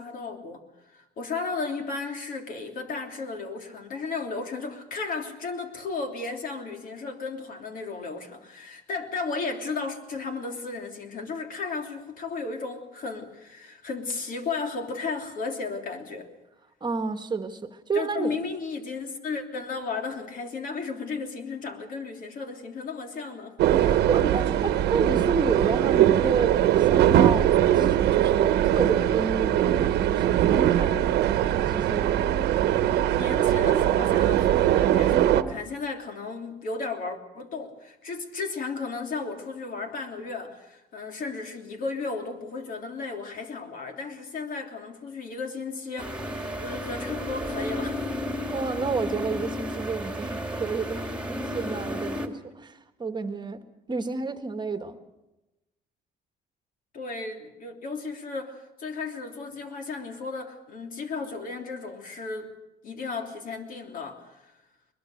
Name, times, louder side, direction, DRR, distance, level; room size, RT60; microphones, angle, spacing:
voice 1, 0.0-16.3 17.9-23.6 32.8-48.1 56.9-62.5 62.8-64.5, left 4 dB, 55° left, 4 dB, 3.2 m, -34 dB
voice 2, 16.8-18.3 23.8-31.0 31.5-32.2 48.5-53.6 53.9-55.0, right 4 dB, 25° right, 8 dB, 1.5 m, -30 dB
sound 1, 23.6-35.4, right 11 dB, 75° right, 1.2 m, -21 dB
sound 2, 46.0-52.3, left 1 dB, 5° right, 2.6 m, -33 dB
22.0 x 21.0 x 6.6 m, 0.98 s
cardioid pair, 110°, 17 cm